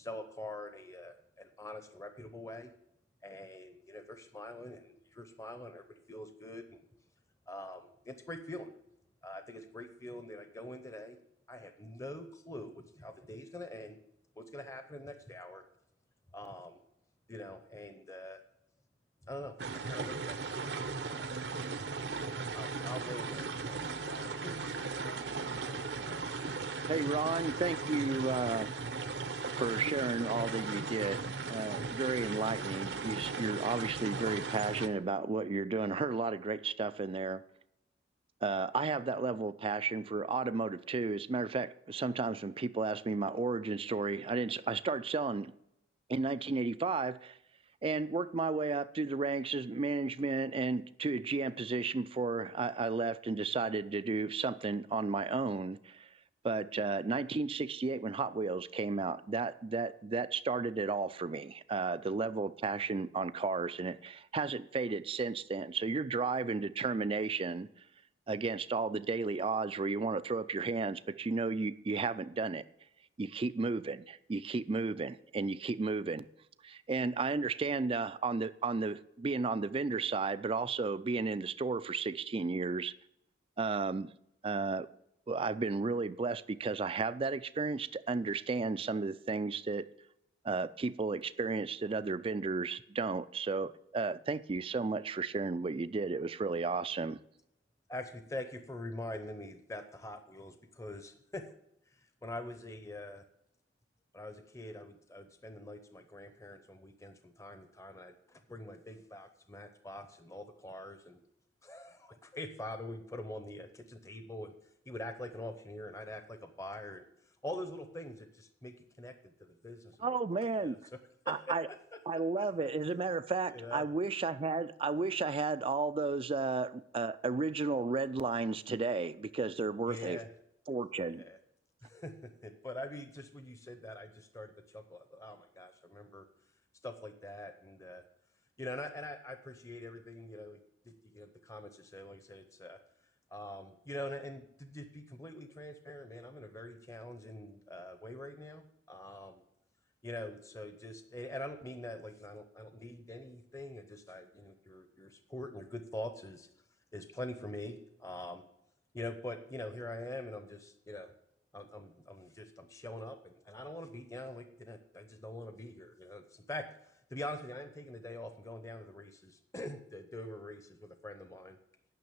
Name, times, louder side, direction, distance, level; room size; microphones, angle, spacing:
voice 1, 0.0-2.7 3.2-6.9 7.5-8.7 9.2-11.2 11.5-14.0 14.4-15.6 16.3-16.8 17.3-18.4 19.2-20.7 21.1-21.3 22.5-23.9 24.2-24.3 24.6-24.7 97.9-101.5 101.9-103.2 104.1-111.2 111.6-114.5 114.9-120.2 120.6-120.8 121.2-121.3 122.4-122.7 123.5-123.8 129.9-130.3 131.1-131.4 131.8-136.3 136.8-138.0 138.6-140.6 140.8-142.8 143.3-149.4 150.0-156.5 156.9-158.4 158.9-161.1 161.5-171.6, left 1 dB, 15° left, 0.7 m, -45 dB
sound 1, 19.6-34.9, right 4 dB, 60° right, 0.7 m, -37 dB
voice 2, 22.4-22.9 23.8-26.5, left 2 dB, 85° left, 0.9 m, -52 dB
voice 3, 26.9-28.7 29.6-37.4 38.4-45.5 46.1-47.4 47.8-56.1 56.4-67.7 68.3-72.6 73.2-76.3 76.6-82.9 83.6-84.1 84.4-84.9 85.3-89.9 90.4-97.2 120.0-120.8 121.3-121.7 122.1-130.2 130.7-131.2, right 4 dB, 30° right, 0.3 m, -33 dB
9.5 x 6.2 x 8.6 m
head